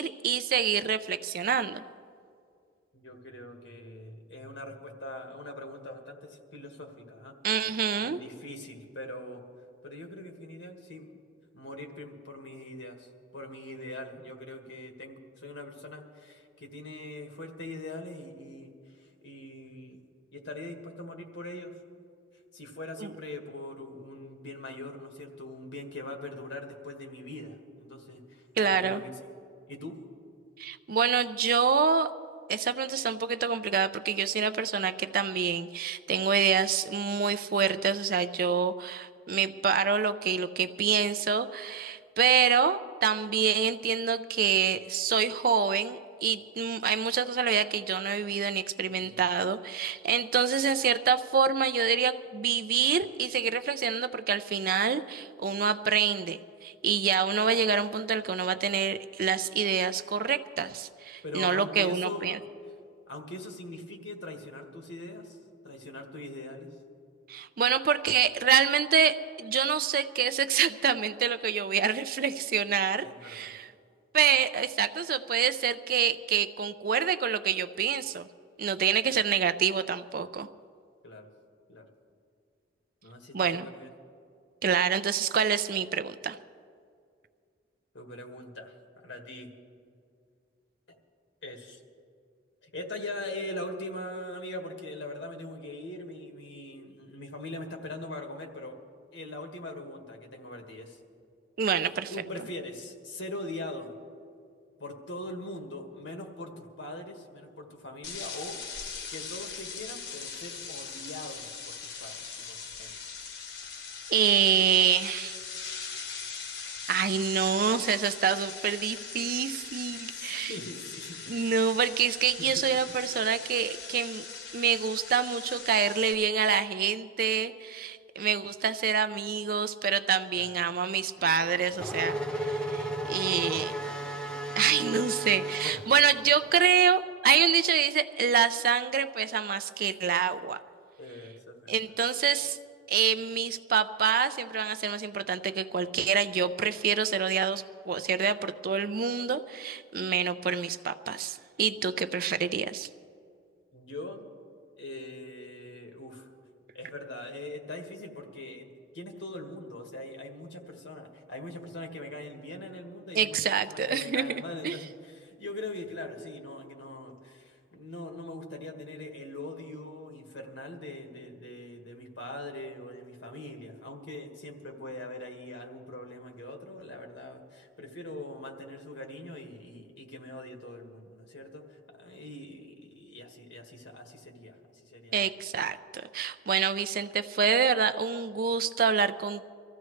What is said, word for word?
y seguir reflexionando. Yo creo que es una respuesta, una pregunta bastante filosófica, ¿ah? Ujú. Difícil, pero, pero yo creo que definitivamente sí, morir por, por mis ideas, por mi ideal. Yo creo que tengo, soy una persona que tiene fuertes ideales y, y, y- y estaría dispuesto a morir por ellos. Si fuera siempre por un bien mayor, ¿no es cierto? Un bien que va a perdurar después de mi vida. Entonces, yo creo Claro. que sí. ¿Y tú? Bueno, yo, esa pregunta está un poquito complicada porque yo soy una persona que también tengo ideas muy fuertes, o sea, yo me paro lo que, lo que pienso, pero también entiendo que soy joven y mm, hay muchas cosas en la vida que yo no he vivido ni experimentado. Entonces, en cierta forma, yo diría vivir y seguir reflexionando porque al final uno aprende y ya uno va a llegar a un punto en el que uno va a tener las ideas correctas, Pero no lo que aunque uno piensa. eso, aunque eso signifique traicionar tus ideas, traicionar tus ideales. Bueno, porque realmente yo no sé qué es exactamente lo que yo voy a reflexionar. Es verdad. Pero, exacto, eso puede ser que, que concuerde con lo que yo pienso. No tiene que ser Claro, negativo tampoco. claro, claro. No, sí está Bueno, súper bien. claro, entonces, ¿cuál es mi pregunta? Tu pregunta para ti es... Esta ya es la última, amiga, porque la verdad me tengo que ir. Mi, mi, mi familia me está esperando para comer, pero eh, la última pregunta que tengo para ti es, Bueno, ¿tú perfecto. prefieres ser odiado por todo el mundo, menos por tus padres, menos por tu familia, o que todos te quieran, pero ser odiado por tus padres y por tu familia? Eh, ay, no, o sea, eso está súper difícil. Sí, sí. No, porque es que yo soy una persona que, que me gusta mucho caerle bien a la gente, me gusta hacer amigos, pero también Claro. amo a mis padres, o sea, y, ay, no sé. Bueno, yo creo, hay un dicho que dice, la sangre pesa más que el agua. Eso es verdad. Entonces, eh, mis papás siempre van a ser más importantes que cualquiera. Yo prefiero ser odiados, por- ser odiada por todo el mundo, menos por mis papás. ¿Y tú qué preferirías? Yo, eh, uf, es verdad, eh, está difícil porque ¿quién es todo el mundo? O sea, hay, hay muchas personas, hay muchas personas que me caen bien en el mundo y hay muchas Exacto. personas que me caen mal. Entonces, yo creo que, claro, sí, no, que no, no, no me gustaría tener el odio infernal de, de, de, de mis padres o de mi familia, aunque siempre puede haber ahí algún problema que otro. La verdad, prefiero mantener su cariño y, y- y que me odie todo el mundo, ¿no es cierto? Y, y así, y así, así sería, así sería, amiga. Exacto. Bueno, Vicente, fue de verdad un gusto hablar contigo.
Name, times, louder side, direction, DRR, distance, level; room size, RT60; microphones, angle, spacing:
voice 1, 0.0-1.8 7.4-8.2 23.0-23.1 28.6-29.0 30.6-32.1 32.5-62.4 67.3-73.7 74.1-78.3 78.6-80.5 83.3-83.7 84.6-86.4 101.6-102.1 114.1-115.4 116.9-120.6 121.3-124.3 124.5-133.7 134.6-140.6 141.7-142.6 142.9-152.9 163.2-164.3 164.6-164.8 185.1-189.5, right 7 dB, 50° right, 13 dB, 0.4 m, -26 dB
voice 2, 2.9-7.3 8.0-9.4 9.8-11.1 11.5-18.7 19.0-20.0 20.3-21.7 22.5-29.1 29.7-30.0 48.9-49.2 57.5-57.6 61.2-62.4 63.1-65.4 65.6-66.7 73.0-73.6 79.1-79.2 81.0-81.3 81.7-81.9 83.0-83.9 87.9-88.7 89.0-89.5 90.9-91.0 91.4-91.8 92.6-98.8 99.1-101.0 102.1-103.9 104.8-108.6 109.1-113.0 120.1-121.2 122.4-123.0 130.3-130.6 133.7-134.0 141.0-141.7 153.7-154.3 154.8-156.3 156.7-158.7 158.9-163.4 163.7-184.6 184.8-185.4, left 1 dB, 90° left, 3 dB, 1.7 m, -42 dB
sound 1, 108.0-126.1, left 5 dB, 75° left, 1.2 m, -41 dB
Race car auto racing / Accelerating revving vroom, 131.2-136.5, equal, 5° left, 0.5 m, -34 dB
24.5 x 14.5 x 3.2 m, 2.3 s
head